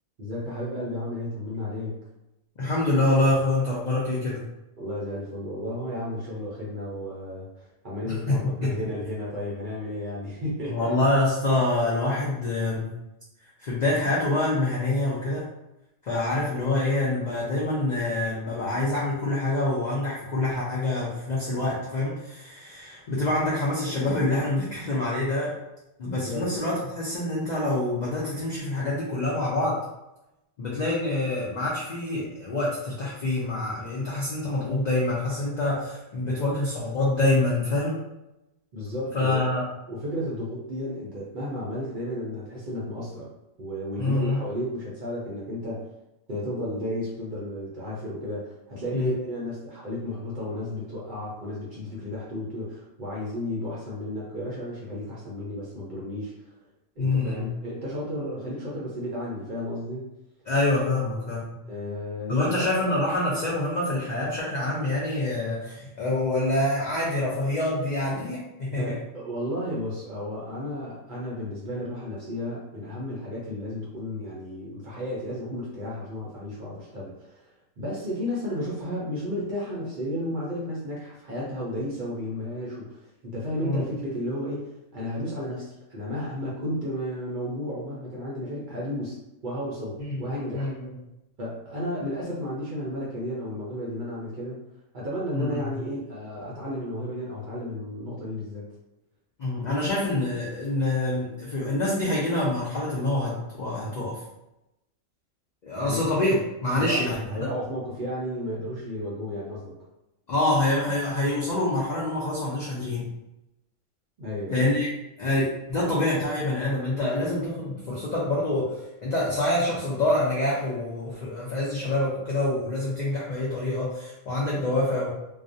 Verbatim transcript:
ازيك يا حبيب قلبي؟ عامل ايه؟ طمنا عليك. الحمد لله والله يا اخويا، انت اخبارك ايه كده؟ والله زي الفل، والله هو يا عم الشغل واخدنا وعمالين نتنطط من هنا لهنا. طيب هنعمل ايه يعني؟ والله يا اسطى، الواحد آم، في بداية حياته بقى المهنية وكده، فعارف اللي هو ايه، انا بقى دايما آه، ببقى عايز اعمل كل حاجة وانجح في كل حاجة في نفس الوقت، فاهم؟ بتبقى عندك حماس الشباب اللي احنا بنتكلم عليه ده. بس في بالظبط. نفس الوقت بتحس ان انت لو بدأت تمشي في الحاجات دي كلها مع بعض، بتلاقي ان ما عادش فيه وقت ترتاح فيه. مع انت حاسس ان انت مضغوط دايما، حاسس ان انت بتواجه صعوبات دايما، فاهم؟ ف بالظبط و... وفكره الضغوط دي انت مهما عملت دايما انك هتحس انك مقصر، و... والبيئه اللي مم. حواليك مش هتساعدك انك انت تفضل دايس وتفضل تعافر وكده. هتلاقي دايما مم. دايما ناس حواليك محبطه، وناس بتوقعك، وناس بتشد فيك لتحت وت... وعايزين يبقوا احسن منك. يا باشا ماشي، خليك احسن مني بس ما تضرنيش. انت فاهم؟ مم. انت شاطر خليك شاطر بس بعيد عني. فاهم قصدي؟ ايوه فاهمك فاهم. آه طب انت للاسف. شايف ان الراحه النفسيه مهمه في الحياه بشكل عام يعني، آه، آه، ولا عادي رفاهيات دي يعني؟ أه والله بص، هو انا انا بالنسبه لي الراحه النفسيه من اهم الحاجات اللي لازم تكون يعني في حياتي. لازم اكون مرتاح عشان اعرف اعيش واعرف اشتغل. بس في ناس انا بشوفها مش مرتاحه نفسيا ومع ذلك ناس ناجحه في حياتها ودايسه وما بيهمهاش و... انت فاهم انت مم. الفكره اللي هو ايه؟ انا هدوس على نفسي. انا مهما كنت م- موجوع ومهما كان عندي مشاكل هدوس وهوصل مم. وهنجح. مم. فانا للاسف ما عنديش انا الملكه دي او الموهبه دي ان انا اعمل كده. اتمنى ان انا يعني مم. ايه آه، اتعلم الموهبه دي او اتعلم النقطه دي بالذات. مم. انا شايف ان ان في الناس دي هيجي لها مرحله ما وهت... وهتقف. اصل يعني طبيعي، معلش اه يعني. هيقعوا في موقف يعني ما يقدروش يواجهوه، يعني قصدك؟ اه هي... هي... هيوصلوا لمرحله ان هم خلاص ما عندوش قادرين. ايوه ايوه. لان آه، ده الطبيعي بتاع اي بني ادم. انت لازم تاخد فرصتك برضو. انت صحيح شخص بتدور على النجاح وفي في عز شبابك وكده، ولازم تنجح باي طريقه، وعندك دوافع.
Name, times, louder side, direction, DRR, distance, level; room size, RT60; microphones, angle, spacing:
voice 1, 0.2-2.0 4.8-10.9 26.1-26.5 38.7-39.4 39.9-43.3 43.6-45.9 46.3-56.5 57.0-60.1 61.7-62.5 68.7-77.5 77.8-89.2 89.4-90.7 91.4-94.6 94.9-98.6 105.8-106.0 106.7-107.0 107.3-109.8 114.2-114.7, left 1 dB, 55° right, -6 dB, 0.6 m, -33 dB
voice 2, 2.6-4.4 8.0-8.8 10.7-12.9 13.6-15.5 16.0-25.5 26.0-29.8 30.6-38.0 39.1-39.6 44.0-44.4 48.9-49.1 57.0-57.5 60.5-61.6 62.3-69.0 83.6-83.8 90.0-90.2 90.5-90.7 95.3-95.7 99.4-104.2 105.6-107.5 110.3-113.1 114.5-114.9 115.2-125.1, left 2 dB, 65° left, -6 dB, 0.4 m, -26 dB
2.3 x 2.0 x 2.5 m, 0.91 s
omnidirectional pair, 1.3 m